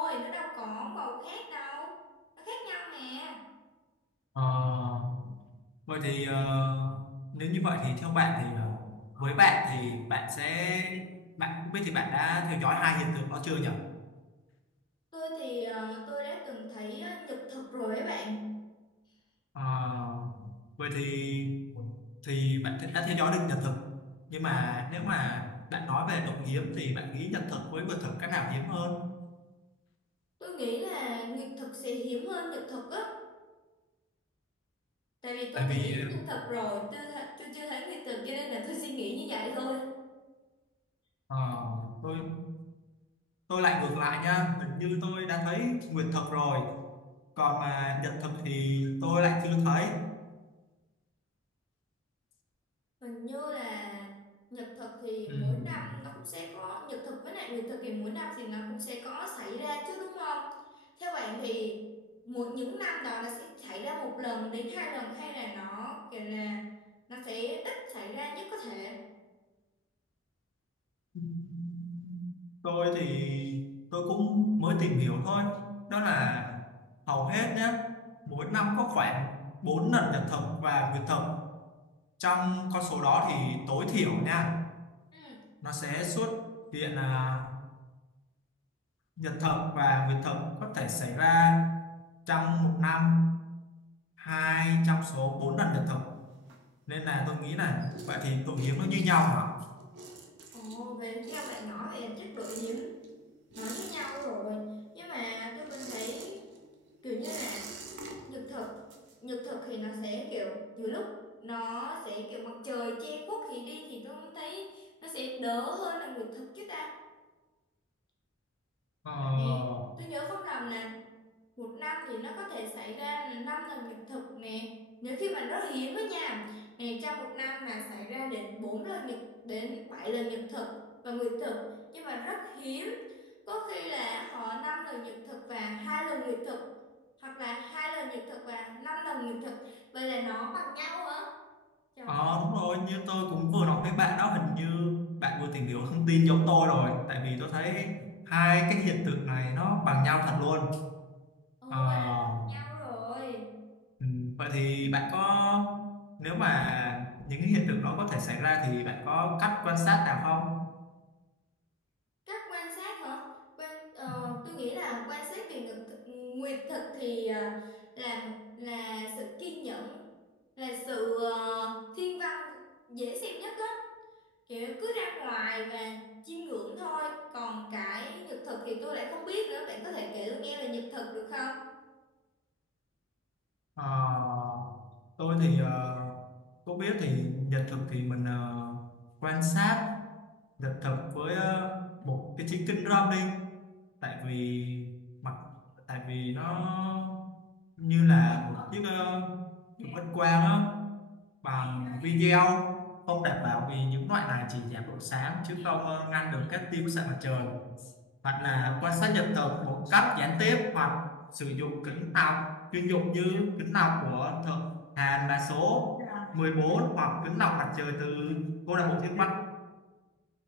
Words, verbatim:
Ôi, nó đâu có màu khác đâu. Nó khác nhau nè. Ờ, vậy thì ờ, nếu như vậy thì theo bạn thì ờ, với bạn thì bạn sẽ bạn không biết thì bạn đã theo dõi hai hiện tượng đó chưa nhỉ? Tôi thì ờ, tôi đã từng thấy ờ, nhật thực rồi ấy bạn. Ờ, vậy thì thì bạn đã theo dõi được nhật thực, nhưng mà nếu mà bạn nói về độ hiếm thì bạn nghĩ nhật thực với nguyệt thực cái nào hiếm hơn? Tôi nghĩ là nguyệt thực sẽ hiếm hơn nhật thực á. Tại vì tôi Tại vì thấy nhật thực rồi, tôi, th- tôi chưa thấy nguyệt thực cho nên là tôi suy nghĩ như vậy thôi. ờ, tôi tôi lại ngược lại nha, hình như tôi đã thấy nguyệt thực rồi, còn mà nhật thực thì tôi lại chưa thấy. Hình như là nhật thực thì Ừ. mỗi năm nó cũng sẽ có nhật thực với lại nguyệt thực thì mỗi năm thì nó cũng sẽ có xảy ra chứ đúng không? Theo bạn thì một những năm đó nó sẽ xảy ra một lần đến hai lần hay là nó kiểu là nó sẽ ít xảy ra nhất có thể. Tôi thì tôi cũng mới tìm hiểu thôi, đó là hầu hết nhé, mỗi năm có khoảng bốn lần nhật thực và nguyệt thực. Trong con số đó thì tối thiểu nha, Ừ. nó sẽ xuất hiện là nhật thực và nguyệt thực có thể xảy ra trong một năm hai trong số bốn lần nhật thực, nên là tôi nghĩ là vậy thì độ hiếm nó như nhau mà. Ồ, về theo bạn nói về chất độ hiếm nói với nhau rồi, nhưng mà tôi vẫn thấy kiểu như là nhật thực nhật thực thì nó sẽ kiểu nhiều lúc nó sẽ kiểu mặt trời che khuất thì đi thì tôi cũng thấy nó sẽ đỡ hơn là nguyệt thực chứ ta. Ờ, Tại tôi nhớ không lầm là một năm thì nó có thể xảy ra là năm lần nhật thực nè, nếu khi mà rất hiếm đó nha. Nè, trong một năm mà xảy ra đến bốn lần nhật đến bảy lần nhật thực và nguyệt thực, nhưng mà rất hiếm, có khi là họ năm lần nhật thực và hai lần nguyệt thực, hoặc là hai lần nhật thực và năm lần nguyệt thực, vậy là nó bằng nhau hả? Trời. ờ, đúng rồi, như tôi cũng vừa nói với bạn đó, hình như bạn vừa tìm hiểu thông tin giống tôi rồi, tại vì tôi thấy hai cái hiện tượng này nó bằng nhau thật luôn. Ồ, vậy là bằng Ờ, nhau rồi. ừ, vậy thì bạn có, nếu mà những cái hiện tượng đó có thể xảy ra thì bạn có cách quan sát nào không? Cách quan sát hả? Quan ờ, tôi nghĩ là quan sát về nguyệt thực, nguyệt thực thì ờ, là là sự kiên nhẫn, là sự ờ, thiên văn dễ xem nhất á, kiểu cứ ra ngoài và chiêm ngưỡng thôi. Còn cái nhật thực thì tôi lại không biết nữa, bạn có thể kể tôi nghe về nhật thực được không? Ờ, tôi thì ờ, có biết thì nhật thực thì mình ờ, quan sát nhật thực với ờ, một cái chiếc kính râm đi, tại vì mặt tại vì nó như là một chiếc uh, chụp X quang đó, bằng video không đảm bảo, vì những loại này chỉ giảm độ sáng chứ không ờ, ngăn được các tia xạ mặt trời. Hoặc là quan sát nhật thực một cách gián tiếp, hoặc sử dụng kính lọc chuyên dụng như kính lọc của thợ Hàn là số mười bốn, hoặc kính lọc mặt trời từ câu lạc bộ thiên văn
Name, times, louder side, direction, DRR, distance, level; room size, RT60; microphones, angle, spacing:
voice 1, 0.0-1.9 2.4-3.4 15.1-18.5 30.4-33.1 35.2-39.9 53.0-54.2 54.5-60.5 60.8-61.8 62.3-66.6 67.1-69.0 85.1-85.4 100.5-102.9 103.6-106.5 107.0-107.7 108.3-108.7 109.2-111.1 111.4-116.9 119.3-119.6 120.0-121.0 121.6-124.7 125.0-130.7 131.0-131.7 131.9-136.6 137.2-141.3 142.0-142.4 151.6-153.6 162.3-163.3 163.6-170.0 170.6-172.6 172.9-173.8 174.5-181.6, left 1 dB, 25° left, -2 dB, 0.5 m, -38 dB
voice 2, 4.4-5.4 5.9-7.0 7.3-8.8 9.2-11.0 11.4-13.8 19.5-20.5 20.8-21.9 22.2-23.8 24.3-29.0 35.6-36.1 41.3-42.3 43.5-46.7 47.4-49.9 55.3-55.8 71.1-72.3 72.6-73.6 73.9-75.6 75.9-76.6 77.1-77.8 78.3-79.3 79.6-81.4 82.2-84.5 85.6-86.4 86.7-87.5 89.2-91.6 92.3-93.2 94.2-96.1 96.9-99.5 119.0-119.9 142.1-148.0 148.3-150.8 151.7-152.6 154.0-155.7 156.2-160.5 183.8-184.7 185.2-186.2 186.7-188.8 189.2-189.9 190.6-191.7 192.0-193.4 194.0-194.9 195.2-195.4 195.9-197.2 197.8-199.3 199.8-200.7 201.4-202.6 203.1-207.6 208.2-211.0 211.3-212.4 212.7-214.7 215.0-219.3, left 3 dB, 75° left, 6 dB, 0.4 m, -29 dB
sound 1, 95.5-97.2 97.5-104.7 105.0-109.7, right 3 dB, 60° right, 0.4 m, -47 dB
3.2 x 3.1 x 3.0 m, 1.3 s
head